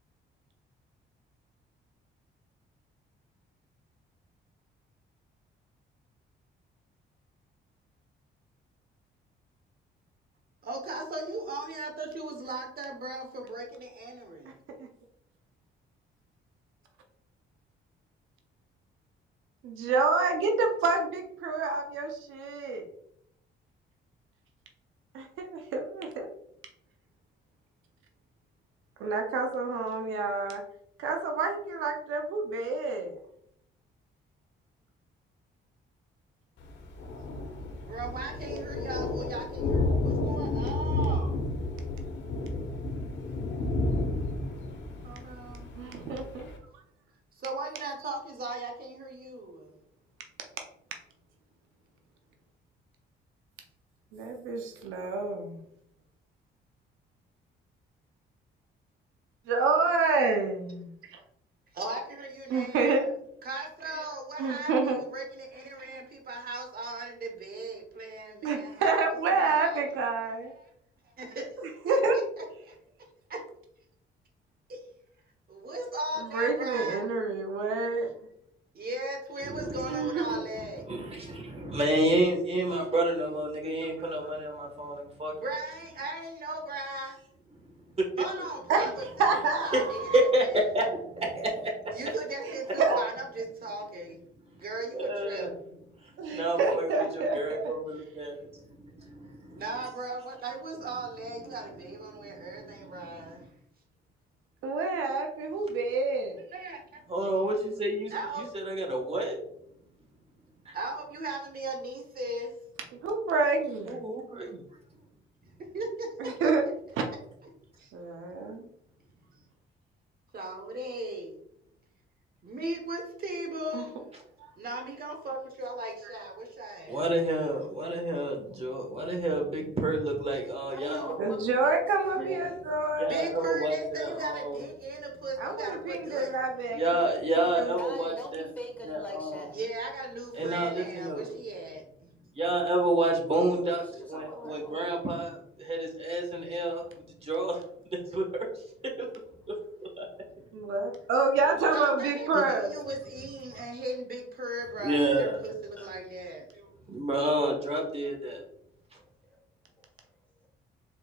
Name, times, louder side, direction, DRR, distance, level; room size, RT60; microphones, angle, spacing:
voice 1, 10.6-14.6 37.8-41.4 45.0-45.7 47.3-49.8 61.7-63.1 63.4-68.9 69.3-69.8 71.0-71.6 71.8-72.7 73.3-73.4 74.7-74.8 75.5-77.1 78.7-80.8 85.3-87.2 88.2-90.3 91.9-94.2 94.6-95.5 99.5-103.5 106.5-106.8 108.1-108.5 110.7-112.5 115.7-116.5 117.8-117.9 120.3-121.4 122.4-124.0 124.6-127.0 133.1-136.3 139.5-142.1 151.4-156.7, right 2 dB, 50° right, 3 dB, 1.1 m, -37 dB
voice 2, 19.6-22.8 25.1-26.3 29.0-30.6 31.0-33.2 45.8-46.5 54.1-55.6 59.5-61.2 62.5-63.1 64.4-65.0 68.4-70.5 71.6-72.2 76.2-78.1 79.9-80.4 88.7-88.9 89.2-90.2 92.4-93.0 96.2-97.7 104.6-106.4 113.0-114.0 116.2-116.6 117.9-118.7 123.7-123.8 124.4-124.5 131.2-133.1 135.4-136.8 137.6-137.7 150.5-152.7, right 3 dB, 90° right, 4 dB, 0.6 m, -28 dB
Thunder, 36.6-46.6, left 2 dB, 70° left, 1.1 m, -31 dB
voice 3, 79.4-79.9 80.5-85.4 87.6-88.2 89.7-89.8 90.1-91.9 94.9-95.5 96.0-99.6 102.1-103.5 107.1-109.4 110.6-110.8 113.9-114.6 126.9-131.3 132.2-132.4 132.9-134.6 136.7-138.4 138.8-139.4 140.4-141.3 142.3-147.6 148.1-149.1 150.0-150.5 152.3-152.4 153.5-153.6 154.8-155.4 156.9-158.4, right 1 dB, 30° right, 1 dB, 1.4 m, -30 dB
voice 4, 130.7-132.8 137.8-139.6 143.5-144.9 146.6-146.9 155.8-156.0 159.0-159.4 159.8-159.9, left 1 dB, 5° left, 0 dB, 1.2 m, -43 dB
4.4 x 4.3 x 2.3 m, 0.72 s
cardioid pair, 90°, 20 cm